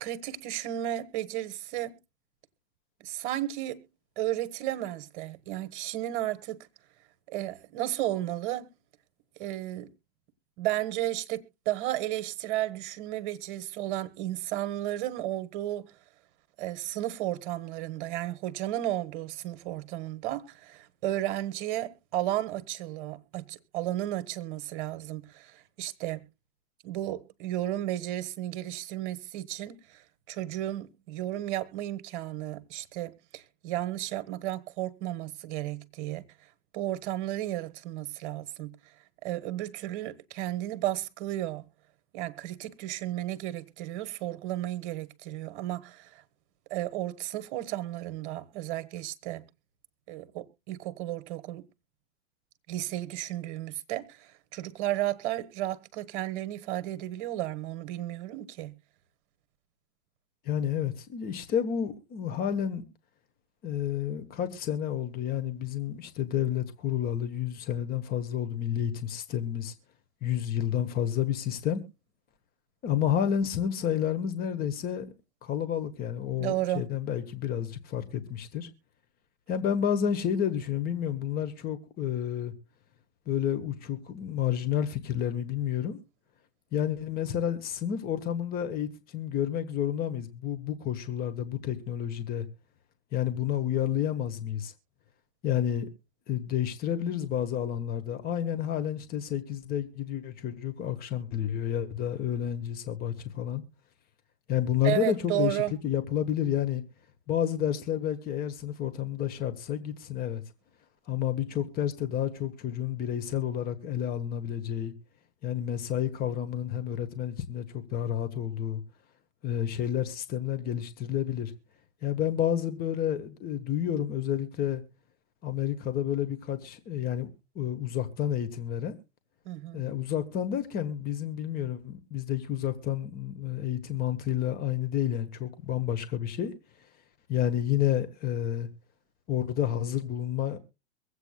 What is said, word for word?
kritik düşünme becerisi sanki öğretilemez de. Yani kişinin artık e, nasıl olmalı? E, bence işte daha eleştirel düşünme becerisi olan insanların olduğu e, sınıf ortamlarında, yani hocanın olduğu sınıf ortamında öğrenciye alan açılı, aç- alanın açılması lazım. İşte bu yorum becerisini geliştirmesi için çocuğun yorum yapma imkanı, işte yanlış yapmaktan korkmaması gerektiği, bu ortamların yaratılması lazım. Ee, öbür türlü kendini baskılıyor. Yani kritik düşünmeni gerektiriyor, sorgulamayı gerektiriyor. Ama e, or, sınıf ortamlarında özellikle işte e, o ilkokul, ortaokul, liseyi düşündüğümüzde çocuklar rahatlar rahatlıkla kendilerini ifade edebiliyorlar mı onu bilmiyorum ki. Yani evet işte bu halen e, kaç sene oldu yani bizim işte devlet kurulalı yüz seneden fazla oldu, milli eğitim sistemimiz yüz yıldan fazla bir sistem ama halen sınıf sayılarımız neredeyse kalabalık, yani o Doğru. şeyden belki birazcık fark etmiştir. Ya ben bazen şeyi de düşünüyorum, bilmiyorum, bunlar çok e, böyle uçuk marjinal fikirler mi bilmiyorum. Yani mesela sınıf ortamında eğitim görmek zorunda mıyız? Bu bu koşullarda, bu teknolojide yani buna uyarlayamaz mıyız? Yani e, değiştirebiliriz bazı alanlarda. Aynen halen işte sekizde gidiyor çocuk, akşam geliyor ya da öğlenci, sabahçı falan. Yani bunlarda da Evet, çok doğru. değişiklik yapılabilir. Yani bazı dersler belki eğer sınıf ortamında şartsa gitsin, evet. Ama birçok derste daha çok çocuğun bireysel olarak ele alınabileceği, yani mesai kavramının hem öğretmen için de çok daha rahat olduğu e, şeyler, sistemler geliştirilebilir. Ya ben bazı böyle e, duyuyorum, özellikle Amerika'da böyle birkaç e, yani e, uzaktan eğitim veren. Hı hı. E, uzaktan derken bizim bilmiyorum bizdeki uzaktan e, eğitim mantığıyla aynı değil, yani çok bambaşka bir şey. Yani yine e, orada hazır bulunma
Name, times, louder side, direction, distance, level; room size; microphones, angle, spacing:
voice 1, 0.0-2.0 3.0-3.8 4.2-6.7 7.3-8.7 9.4-9.9 10.6-15.9 16.6-26.3 26.8-36.2 36.7-38.8 39.2-41.6 42.1-46.2 46.7-49.5 50.1-51.6 52.7-58.7 76.4-76.8 104.8-105.7 129.4-129.8, right 14 dB, 40° right, 1.2 m, -33 dB
voice 2, 60.4-62.8 63.6-69.7 70.2-71.8 72.8-75.1 75.4-78.7 79.5-82.5 83.3-86.0 86.7-92.5 93.1-94.7 95.4-95.9 96.3-103.6 104.5-106.8 107.3-110.4 111.1-114.9 115.4-118.8 119.4-121.5 122.0-124.8 125.4-127.3 127.5-129.0 129.7-136.5 137.3-138.7 139.3-140.6, left 10 dB, 25° left, 1.5 m, -30 dB
23.5 x 8.2 x 2.3 m
hypercardioid pair, 110°, 35 cm